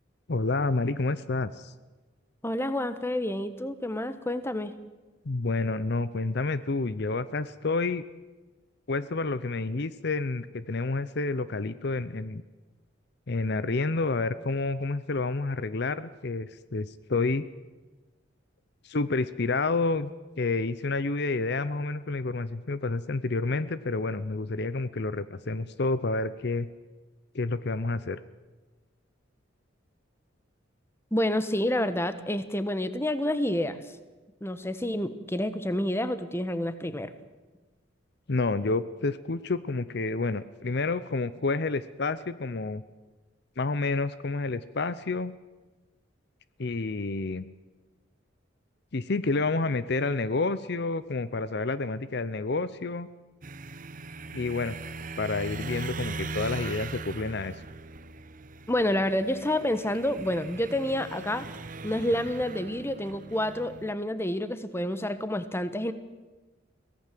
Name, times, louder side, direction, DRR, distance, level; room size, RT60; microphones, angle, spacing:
voice 1, 0.3-1.7 5.2-8.0 8.9-12.4 13.3-17.4 18.8-20.1 20.4-26.7 27.3-28.2 38.3-42.8 43.6-45.3 46.6-47.5 48.9-53.1 54.3-54.8 55.2-57.6, left 3 dB, 60° left, 15 dB, 0.7 m, -29 dB
voice 2, 2.4-4.7 31.1-33.8 34.4-37.1 58.7-61.5 61.8-65.9, left 1 dB, 15° left, 12 dB, 1.2 m, -29 dB
sound 1, 53.4-63.9, right 3 dB, 45° right, 0.9 m, -40 dB
23.5 x 17.0 x 7.6 m, 1.2 s
head